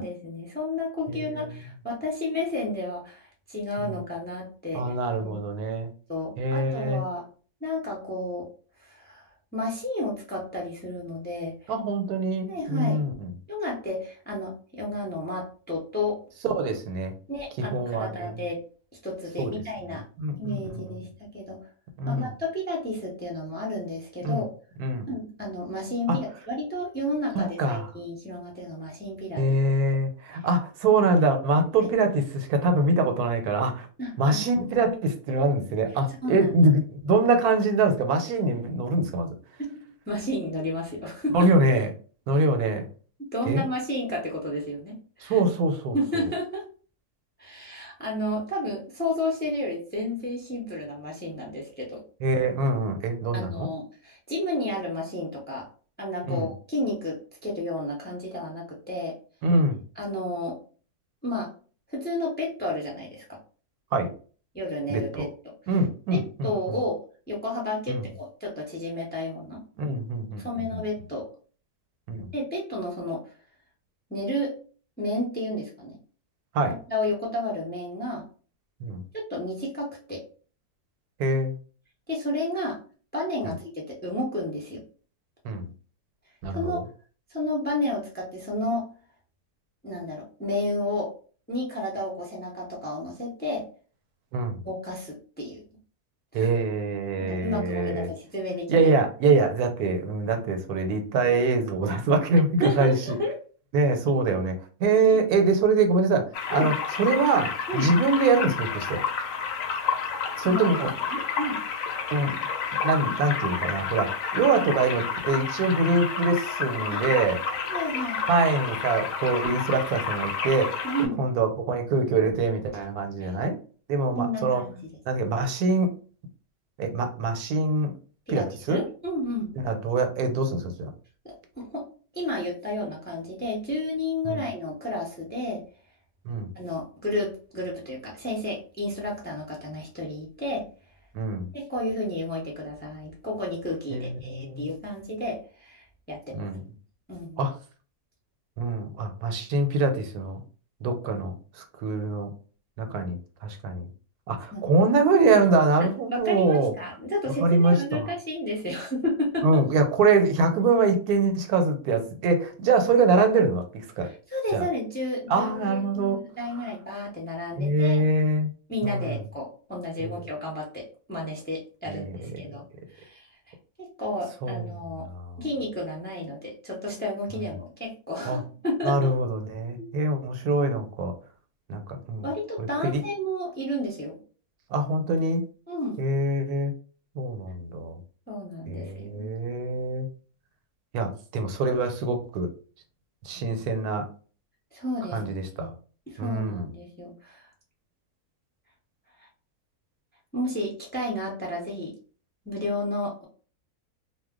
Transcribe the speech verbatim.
ですね。そんな呼吸がえ私目線では違うー、うん。のかなってあ、なるほ思うどね。と、あとえは、なんかこう、マシンを使ったりするので、ー、あ、本当に、はいはい。うん。ヨガって、あの、ヨガのマットと、そうですね。ね、基あの、本はね。体で一つでそうみたいなですね。うんイメージでしたけど、まあ、マッうんうん。トピラティスっていうのもあるんですけど、うん。うん。うん。うん、あの、マシンピラティス、あ、割と世の中そうで最か。近広がってるのはマシンピラティスえー、ね。あ、そうなんだ。マットはい。ピラティスしか多分見たことないから、あ、うんマシンピラティスっていうのがあるんですね。あ、え、そうなんです。どどんな感じになるんですか？マシンに乗るんですか、まず。マシンに乗りますよ。乗るよね。乗るよね。どんなえ、マシンかってことですよね。そうそうそうそあの、多分想像してるより全然シンプルなマシンなんですけど、う。えー、うんうん。え、どんなの？あの、ジムにあるマシンとか、あんなうん。こう、筋肉つけるような感じではなくて、うん。あの、まあ、普通のベッドあるじゃないですか。はい。夜寝るベッベッド。ド。うん、うベッん、うん、うん。ドを横幅キュッてうん、こう、ちょっと縮めたような、うん、うん、うん、細めのベッド。うん。うん。で、ベッドのその、寝る面っていうんですかね。はい。体を横たわる面が、うん。ちょっと短くて、えー、で、それが、バネうん、がついてて動くんですよ。うん。なるその、ほど。そのバネを使って、その、なんだろう、面を、に体をこう背中とかを乗せてうん。動かすっていう。ちょっとうまくごめんなさい、え説明でー、いきない。やいや、いやいや、だって、うん、だってそれ立体映像を出すわけにもいかないし、ねえ、そうだよね。へえ、え、で、それでごめんなさい。あの、それは自分でやるんですか、ひょっとして。それとも、うん。うん、なん、なんていうのかな。ほら、ヨガとかいうのって一応グループレッスンで、はいはい。前にさ、こう、インストラクターさんがいて、で、うん。今度はここに空気を入れて、みたいな感じじゃない？でも、まあ、こんなその、感じです。なんていうか、マシン、え、ま、マシンピピラティスラティスうんあ、どうや、え、どうするんですか、それは。うん。ほ今言ったような感じで、じゅうにんぐらうん、いのクラスで、うん、あの、グループ、グループというか、先生、インストラクターの方が一人いて、うん。で、こういうふうに動いてください。ここに空気え入れてっていうー、感じでやってます。うん。うん。あ、うん。あ、マシンピラティスのどっかのスクールの中に、確かに。あ、そうこんな風にやるんだ。なるほわかりましど。た。ちょっとわかりま説明した。難しいんですよ。うん。いや、これ、百聞は一見に近づってやつ。え、じゃあ、それが並んでるのいくつか。そうです、そうじゃです。じゅう、あ。ああ、なるほど。じゅう台ぐらいバーって並んえでて、え、みんなでうん。こう、同じ動きを頑張って真似してやるんですけど、え結構、あそうなんの、筋だ。肉がないので、ちょっとした動きでもうん。結構 あ、なるほどね。えー、面白い。なんか、なんか、うん。割とこれ、ペ男リ、性もいるんですよ。あ、本当に。うん。えー、そうなんだ。そうなんですよ。えー、いや、でもそれはすごく新鮮なそうです。感じでした。うそうなんん。ですよ。もし機会があったらぜひ無料の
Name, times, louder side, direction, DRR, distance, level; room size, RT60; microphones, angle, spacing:
voice 1, 0.0-4.9 5.2-5.4 6.1-7.2 7.6-8.5 8.8-9.3 9.5-11.7 12.5-13.0 13.5-16.2 17.3-18.6 19.0-20.0 20.4-21.1 21.3-21.6 22.1-24.5 25.1-29.6 31.8-31.9 34.0-34.7 36.2-36.5 39.6-41.5 43.2-45.4 45.9-46.6 47.4-52.0 53.3-55.7 56.0-59.1 60.0-60.6 61.2-61.5 61.9-63.2 64.5-65.3 66.1-67.0 67.3-69.6 70.4-71.3 72.3-73.2 74.1-74.6 75.0-76.0 76.9-78.2 79.1-80.2 82.1-82.8 83.1-84.8 86.5-86.9 87.3-88.8 89.8-91.1 91.5-93.6 94.6-95.6 96.3-96.5 97.2-98.9 99.4-99.5 102.6-103.3 104.9-105.2 106.5-106.7 107.7-107.9 110.4-110.7 111.1-111.6 116.9-117.1 117.5-118.4 120.8-121.2 123.2-123.5 124.1-124.9 128.3-129.5 131.2-131.9 132.1-135.6 136.5-140.6 141.5-146.5 147.1-147.5 154.5-154.6 155.8-159.6 164.0-168.0 168.7-172.1 172.4-172.6 172.9-173.3 173.8-175.1 175.4-179.1 179.8-179.9 182.2-184.1 185.7-186.0 188.3-189.3 194.7-195.7 196.1-197.5 199.2-199.3 200.3-201.9 202.5-203.2, left 1 dB, 10° left, -2 dB, 0.5 m, -31 dB
voice 2, 4.7-5.9 6.4-7.0 11.7-13.3 16.4-17.1 17.6-18.4 19.4-19.5 19.9-20.6 22.0-22.2 24.2-24.4 24.8-25.1 26.1-26.2 27.3-27.8 29.4-33.9 34.2-39.3 41.3-41.9 42.3-42.9 43.5-43.6 45.2-46.0 52.2-53.7 56.3-56.5 59.4-59.8 63.9-64.1 64.9-65.3 65.7-66.5 67.9-68.0 69.8-70.4 70.7-70.8 72.1-72.3 76.5-76.8 78.8-79.0 81.2-81.6 83.4-83.5 85.4-85.7 86.4-86.8 94.3-94.6 96.3-98.1 98.7-103.2 103.7-106.2 106.5-106.7 107.0-109.0 110.4-110.9 112.1-112.4 112.8-117.4 118.3-120.8 121.2-123.6 123.9-124.6 125.1-125.9 126.8-127.9 128.3-128.8 129.6-130.9 134.2-134.4 136.3-136.5 141.1-141.5 143.9-144.7 146.3-146.6 147.4-147.5 148.6-150.4 150.8-151.3 151.8-152.3 152.8-153.9 154.3-156.7 157.4-158.0 159.4-163.6 164.0-164.1 164.5-164.7 165.3-166.2 167.6-168.5 168.8-169.1 170.0-170.1 171.9-172.3 174.4-174.6 175.1-175.3 178.2-178.4 178.8-181.1 181.7-182.3 182.6-183.0 184.7-185.4 186.0-186.7 187.2-188.0 188.7-190.1 190.9-192.5 193.2-194.0 195.1-195.7 196.2-196.7, right 3 dB, 90° right, 6 dB, 1.1 m, -24 dB
sound 1, 106.3-121.1, left 6 dB, 70° left, 0.9 m, -30 dB
2.4 x 2.1 x 3.6 m, 0.39 s
omnidirectional pair, 1.6 m